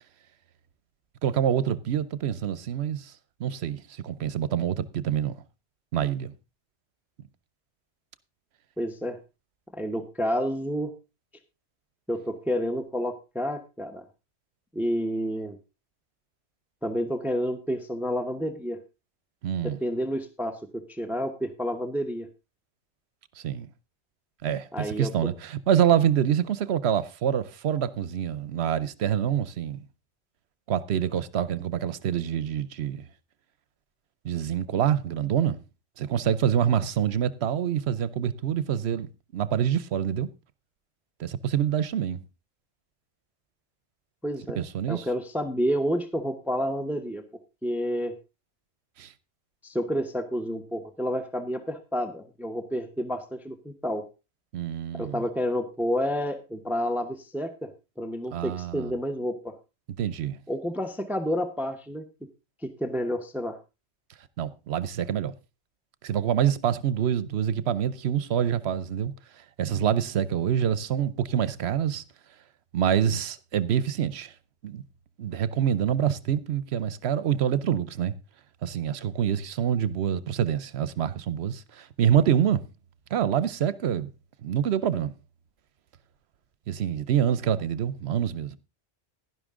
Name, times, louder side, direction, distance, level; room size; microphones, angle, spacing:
voice 1, 1.2-3.1 3.4-5.3 5.9-6.3 19.4-19.8 23.4-23.7 24.4-29.9 30.7-33.0 34.2-35.6 36.0-39.1 39.3-40.3 41.2-42.2 44.6-45.1 49.0-49.1 54.5-55.2 58.3-58.9 60.0-60.4 64.4-65.3 66.0-69.1 69.6-72.0 72.7-74.3 74.6-74.8 75.2-78.1 78.6-82.6 83.1-84.1 84.4-85.1 86.7-88.6, right 9 dB, 70° right, 1.0 m, -26 dB
voice 2, 8.8-9.2 9.7-10.9 12.1-14.0 14.7-15.6 16.8-18.8 19.6-22.3 24.7-25.1 44.2-44.6 44.9-47.2 47.6-48.1 49.6-54.0 54.9-57.7 58.0-59.5 60.5-62.0 62.6-63.6, equal, ahead, 1.0 m, -29 dB
11.5 x 11.0 x 3.7 m
omnidirectional pair, 1.2 m